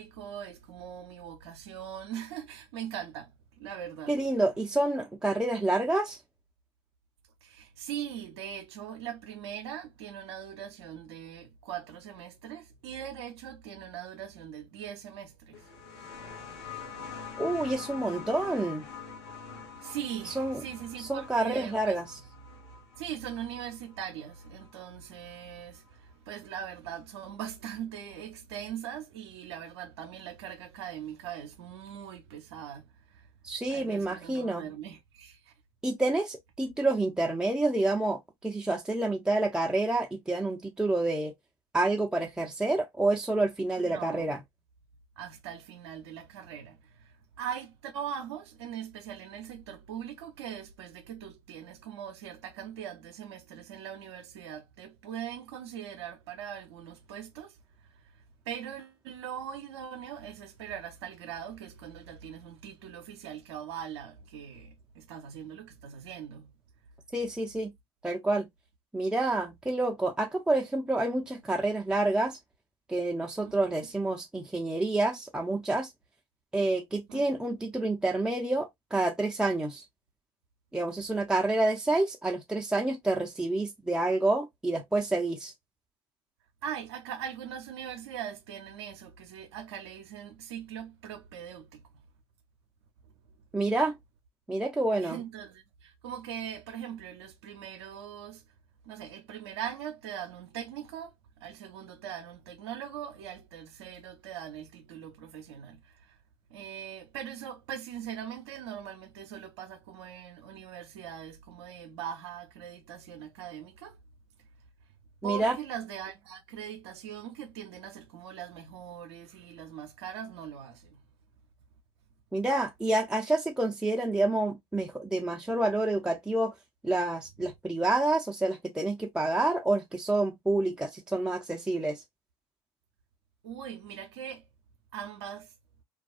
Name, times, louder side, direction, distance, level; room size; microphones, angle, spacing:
voice 1, 0.0-4.1 7.4-15.7 19.8-22.1 22.7-33.3 33.7-35.5 43.8-44.3 45.2-57.6 58.5-66.5 73.4-73.6 77.1-77.4 86.6-91.9 95.0-98.4 98.8-101.1 101.4-106.2 106.5-114.0 115.2-121.0 133.4-134.4 134.9-135.5, right 9 dB, 80° right, 0.5 m, -41 dB
voice 2, 4.1-6.2 17.4-18.8 20.3-20.6 21.0-22.2 33.4-34.7 35.8-41.3 41.7-44.4 67.1-67.7 68.0-68.5 68.9-72.4 72.9-75.9 76.5-79.8 80.7-85.5 93.5-94.0 94.5-95.2 115.2-115.6 122.3-126.5 126.8-132.0, right 2 dB, 5° right, 0.5 m, -28 dB
sound 1, 15.5-24.8 25.9-26.0, left 6 dB, 80° left, 0.8 m, -45 dB
2.3 x 2.2 x 2.4 m
hypercardioid pair, 70°, 14 cm